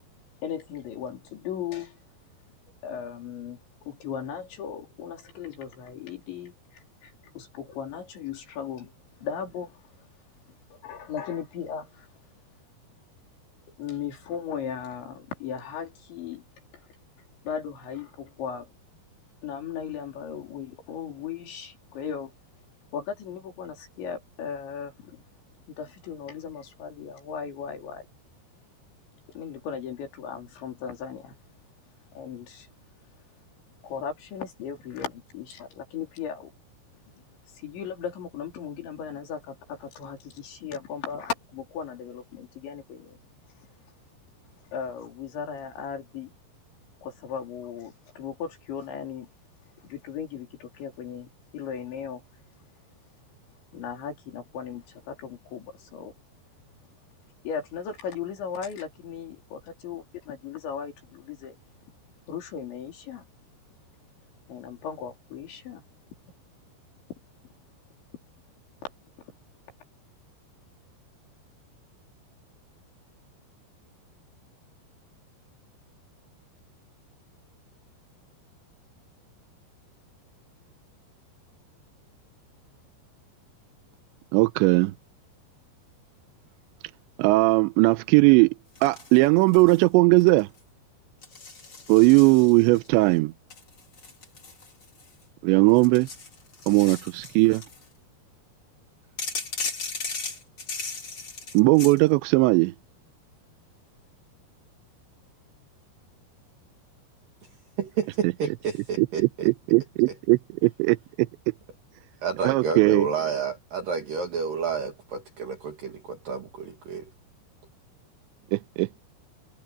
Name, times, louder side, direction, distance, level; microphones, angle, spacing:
voice 1, 0.4-2.0 2.8-3.6 3.9-8.9 9.2-9.8 10.8-12.1 13.8-16.5 17.4-18.7 19.4-22.3 22.9-25.2 25.8-28.1 29.3-31.3 32.1-32.7 33.8-36.5 37.6-43.2 44.7-46.3 47.0-49.3 49.8-52.2 53.7-56.1 57.4-61.6 62.3-63.2 64.5-65.8 68.8-68.9, left 7 dB, 80° left, 6.3 m, -37 dB
voice 2, 84.3-84.9 87.2-88.5 88.8-90.5 91.9-93.3 95.4-96.1 96.7-97.6 101.5-102.7 109.0-111.0 112.4-113.1 118.5-118.9, right 24 dB, 90° right, 2.9 m, -19 dB
sound 1, 88.8-89.8 90.2-90.6 91.2-92.9 93.5-95.2 95.7-97.8 99.2-102.0, left 4 dB, 30° left, 4.6 m, -37 dB
voice 3, 107.8-109.5 112.2-117.1, right 6 dB, 55° right, 3.5 m, -30 dB
omnidirectional pair, 5.1 m